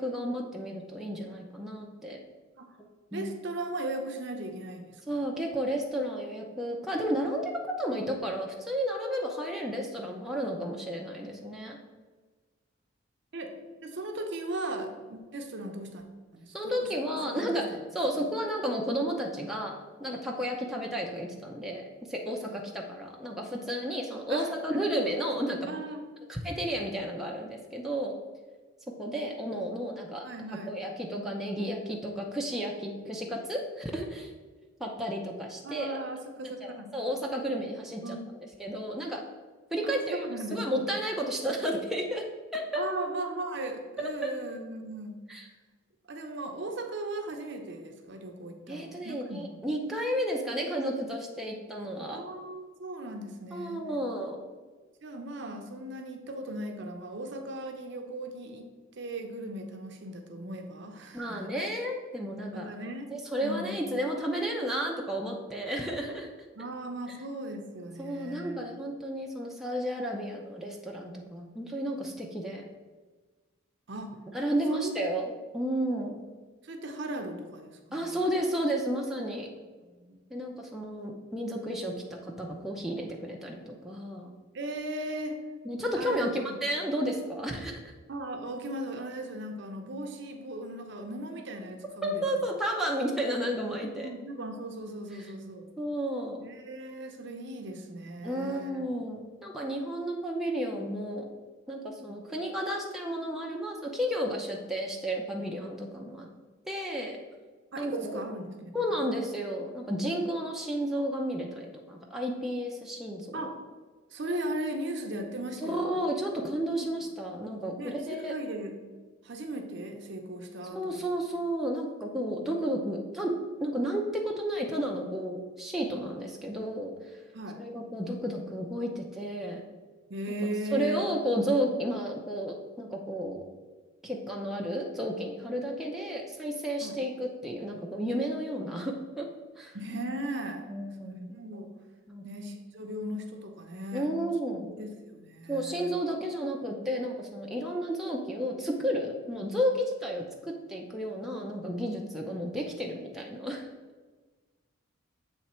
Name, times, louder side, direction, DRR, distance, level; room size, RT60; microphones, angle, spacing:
voice 1, 0.0-2.2 3.1-3.3 5.1-11.8 16.5-25.6 26.3-28.1 29.0-30.3 30.7-34.3 34.8-36.0 36.4-38.2 38.6-39.2 39.7-42.2 42.5-42.8 45.3-45.5 48.7-52.2 53.5-54.4 61.1-62.7 63.1-66.3 68.0-72.6 74.3-76.3 77.9-79.5 80.3-84.3 85.6-87.9 92.0-94.1 95.1-95.3 95.8-96.5 98.2-101.3 101.7-106.3 106.6-107.2 107.8-108.3 108.7-113.5 115.6-118.4 120.7-123.3 123.6-127.2 127.6-129.6 130.7-133.5 134.0-139.3 139.6-139.8 140.7-141.4 142.1-142.2 143.9-144.7 145.5-153.7, equal, ahead, -1 dB, 0.5 m, -32 dB
voice 2, 3.1-5.0 13.3-13.5 13.8-16.0 16.3-16.9 17.2-17.8 18.2-18.3 22.5-22.6 24.3-24.8 25.7-26.0 30.2-30.8 35.6-36.9 38.0-38.3 39.8-40.6 42.7-45.2 46.1-49.7 52.1-53.9 55.0-58.7 59.0-61.5 62.5-63.8 66.6-68.7 73.9-74.2 74.7-75.0 76.6-78.2 80.1-80.2 84.5-85.4 86.0-86.6 88.1-92.2 94.0-95.7 96.4-98.9 107.7-108.7 109.0-109.2 110.1-110.2 113.3-113.6 114.1-116.0 116.7-116.9 117.8-118.7 119.2-121.0 127.3-127.6 130.1-131.0 136.8-137.0 139.7-140.6 141.0-141.7 142.2-144.1 144.5-146.0, right 1 dB, 55° right, 4 dB, 0.7 m, -37 dB
7.1 x 3.3 x 4.3 m, 1.3 s
head